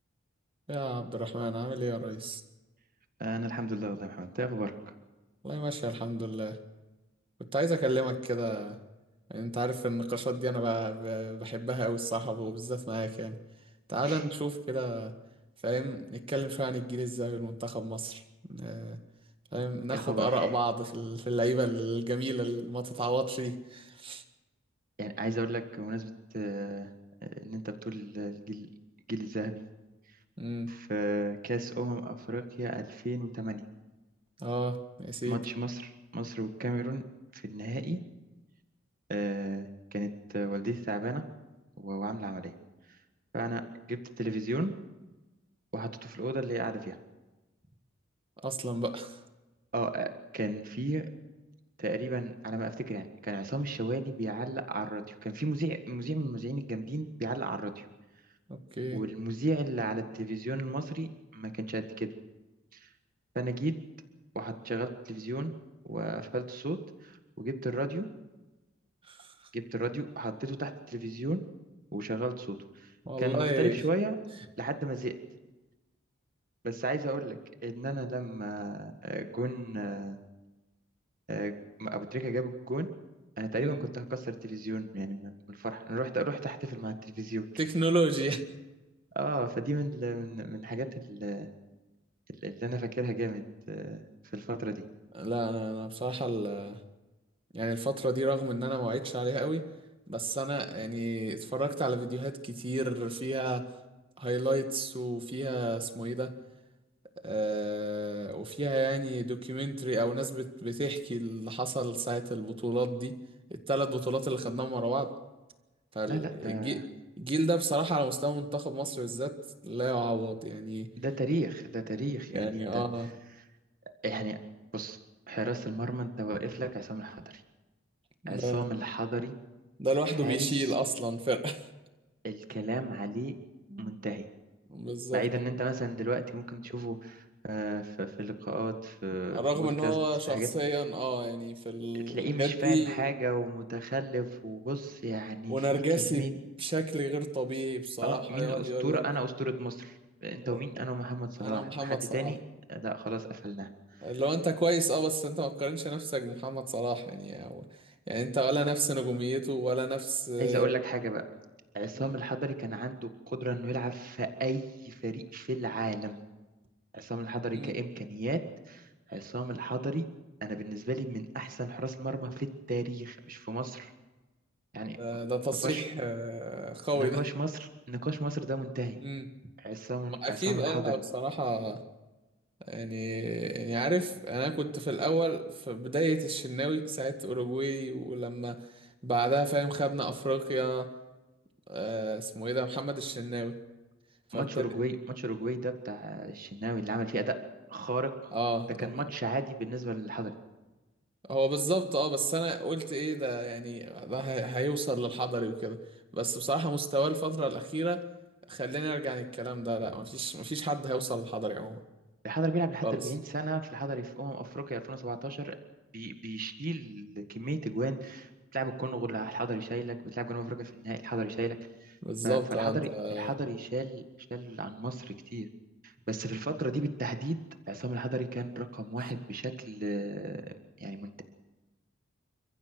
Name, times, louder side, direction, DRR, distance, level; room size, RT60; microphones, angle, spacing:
voice 1, 0.7-2.4 5.4-6.6 7.5-8.8 9.3-13.4 13.9-15.1 15.6-18.2 18.5-19.0 19.5-24.2 30.4-30.7 34.4-35.4 48.4-49.2 58.5-59.0 69.1-69.3 73.0-73.8 83.6-83.8 87.6-88.4 95.1-96.8 97.5-99.7 100.1-103.7 104.2-106.3 107.2-113.2 113.5-115.1 115.9-116.8 117.2-119.4 119.6-120.9 122.3-123.1 128.2-128.7 129.8-131.6 133.7-133.9 134.7-135.2 139.3-143.1 145.5-149.0 150.5-150.6 151.4-152.3 154.0-157.6 158.1-160.7 161.9-162.1 167.5-167.8 175.0-177.2 179.0-179.2 180.2-181.8 182.7-188.6 189.0-190.9 191.7-193.6 194.3-194.7 198.3-199.0 201.3-205.8 206.1-208.0 208.5-211.8 212.8-213.0 222.0-223.3, right 2 dB, 25° right, 7 dB, 1.7 m, -31 dB
voice 2, 3.2-4.7 14.0-14.2 19.9-20.5 25.0-26.9 27.2-28.7 29.1-29.6 30.7-33.6 35.3-37.0 37.3-38.0 39.1-41.2 41.8-42.5 43.3-43.6 43.9-44.7 45.7-47.0 49.7-51.1 51.8-57.9 58.9-62.1 63.3-63.7 64.3-65.5 65.9-68.1 69.5-71.4 71.9-72.9 73.2-74.2 74.6-75.1 76.6-80.2 81.3-81.5 81.8-82.9 83.4-87.5 89.1-91.5 92.4-94.0 94.3-94.8 116.1-116.8 121.0-122.8 124.0-124.4 124.7-125.0 125.3-127.4 128.3-129.3 130.2-130.5 132.2-133.3 133.8-134.2 135.1-139.9 140.3-140.5 141.9-146.3 148.0-152.4 152.7-153.7 160.4-161.2 161.7-166.2 166.9-168.8 169.1-170.0 170.4-173.9 174.7-175.0 175.6-175.8 176.9-179.0 179.6-180.8 194.3-197.4 197.7-198.1 198.8-200.3 212.2-215.6 215.9-221.9 222.2-224.0 224.3-225.5 225.8-227.4 227.7-230.4 230.8-231.2, right 2 dB, 45° right, 7 dB, 1.6 m, -34 dB
29.5 x 15.0 x 6.2 m, 1.1 s
head